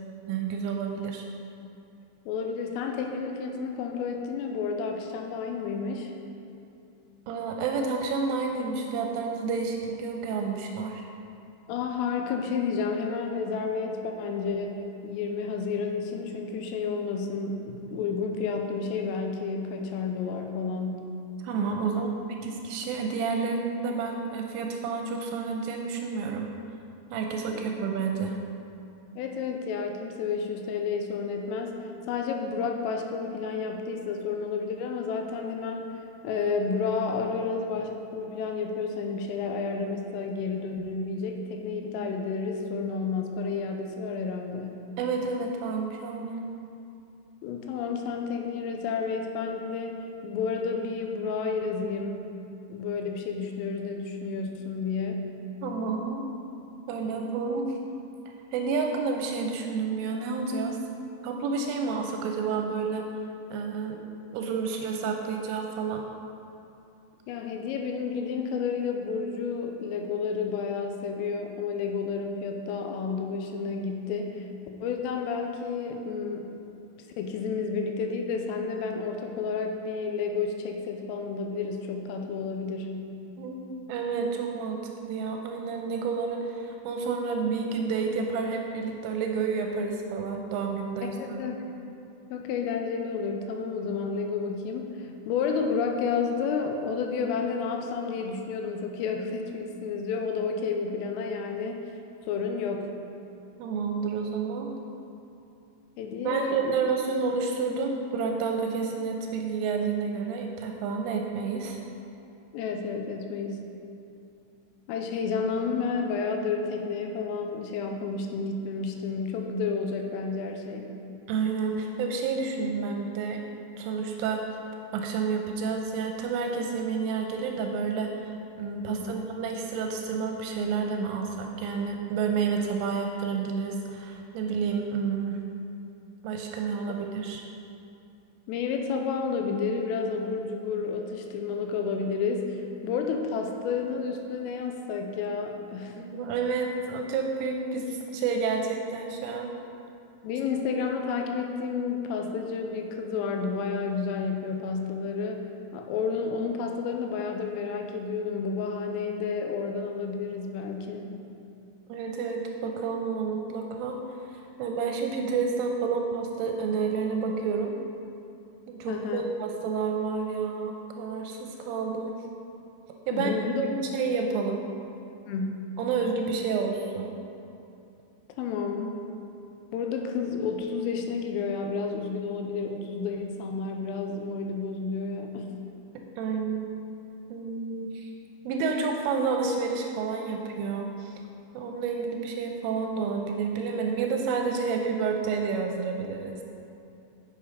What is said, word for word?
Yani güzel olabilir. Olabilir. Sen teknenin fiyatını kontrol ettin mi? Bu arada akşam da aynı mıymış? Aa, evet akşam da aynıymış. Fiyatlarda değişiklik yok yazmışlar. Aa harika bir şey diyeceğim. Hemen rezerve etme bence yirmi Haziran için. Çünkü şey olmasın uygun fiyatlı bir şey belki kaçar dolar falan. Tamam o zaman sekiz kişi. Diğerlerinin de ben e, fiyatı falan çok sorun edeceğini düşünmüyorum. Herkes okey yapar bence. Evet evet ya kimse beş yüz T L'yi sorun etmez. Sadece Burak başka bir plan yaptıysa sorun olabilir ama zaten hemen e, Burak'ı ararız başka bir plan yapıyorsa hani bir şeyler ayarlamışsa geri döndürmeyecek. Tekneyi iptal ederiz sorun olmaz. Para iadesi var herhalde. Evet evet varmış anne. Tamam sen tekneyi rezerve et. Ben de bu arada bir Burak'a yazayım. Böyle bir şey düşünüyoruz ne düşünüyorsun diye. Tamam. Öyle yapalım. Hediye hakkında bir şey düşündüm ya. Ne alacağız? Toplu bir şey mi alsak acaba böyle e, uzun bir süre saklayacağız falan. Ya hediye benim bildiğim kadarıyla Burcu Legoları bayağı seviyor ama Legoların fiyatı da aldı başına gitti. O yüzden belki ım, sekizimiz birlikte değil de senle ben ortak olarak bir Lego çiçek seti falan alabiliriz. Çok tatlı olabilir. Evet çok mantıklı ya. Aynen Legoları. Ondan sonra bir gün date yapar hep birlikte Lego'yu yaparız falan doğum günde. Evet, evet. Çok eğlenceli olur. Tamam o zaman Lego bakayım. Bu arada Burak yazdı. O da diyor ben de ne yapsam diye düşünüyordum. Çok iyi akıl etmişsiniz diyor. O da okey bu plana yani sorun yok. Tamamdır o zaman. Hediye. Ben rezervasyon oluşturdum. Burak'tan da kesin net bilgi geldiğine göre iptal falan da etmeyiz. Evet evet etmeyiz. Ay şey heyecanlandım ben bayağıdır tekneye falan şey yapmamıştım gitmemiştim. Çok güzel olacak bence her şey. Aynen. Ve bir şey düşündüm ben bir de sonuçta akşam yapacağız. Yani tabii herkes yemeğini yer gelir de böyle m, pastanın yanına ekstra atıştırmalık bir şeyler de mi alsak? Yani böyle meyve tabağı yaptırabiliriz. Ne bileyim m, başka ne olabilir? Meyve tabağı olabilir. Biraz abur cubur atıştırmalık alabiliriz. Bu arada pastanın üstüne ne yazsak ya? Evet o çok büyük bir şey gerçekten şu an. Benim Instagram'da takip ettiğim pastacı bir kız vardı. Bayağı güzel yapıyor pastaları. Ha, Onun, onun pastalarını da bayağıdır merak ediyordum. Bu bahaneyi de oradan alabiliriz belki. Evet evet bakalım ona mutlaka. Ya Ben şimdi Pinterest'ten falan pasta önerilerine bakıyorum. Hı Çok güzel hı. pastalar var ya. Kararsız kaldım. Ya bence Burada bir şey yapalım. Hı. Ona özgü bir şey olsun. Tamam. Burada kız otuz yaşına giriyor ya. Biraz üzgün olabilir. otuzda insanlar biraz morali bozuluyor ya. Aynen. Hmm. Bir de o çok fazla alışveriş falan yapıyor. Onunla ilgili bir şey falan da olabilir. Bilemedim. Ya da sadece Happy Birthday de yazdırabiliriz.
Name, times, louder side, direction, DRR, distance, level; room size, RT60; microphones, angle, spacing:
voice 1, 0.3-1.2 7.3-11.0 21.4-22.0 22.4-26.5 27.1-28.4 45.0-46.4 55.6-56.2 56.9-57.8 58.5-60.8 61.2-63.0 63.5-64.0 64.3-66.0 83.4-91.5 103.6-104.7 106.2-111.8 121.3-123.4 123.8-124.4 124.9-128.3 128.6-135.4 136.2-137.5 146.0-149.5 161.9-164.0 164.6-167.8 168.7-172.1 173.1-173.3 173.6-174.6 175.8-177.1 186.2-186.7 187.3-188.1 188.4-191.2 191.5-196.4, right 5 dB, 85° right, 3 dB, 2.9 m, -30 dB
voice 2, 2.3-6.1 11.7-14.8 15.0-21.1 21.8-22.1 27.5-27.6 29.2-31.7 32.1-35.9 36.2-44.9 47.4-52.3 52.7-55.2 67.3-74.4 74.8-76.5 77.2-83.0 91.0-91.7 92.3-101.8 102.3-102.9 106.0-106.8 112.5-113.6 114.9-120.9 128.9-129.1 138.5-146.0 150.2-155.5 155.7-161.1 168.9-169.3 173.1-173.6 175.3-175.6 178.4-179.0 179.7-185.5, left 5 dB, 85° left, 3 dB, 3.2 m, -31 dB
7.7 x 6.9 x 5.0 m, 2.7 s
omnidirectional pair, 5.9 m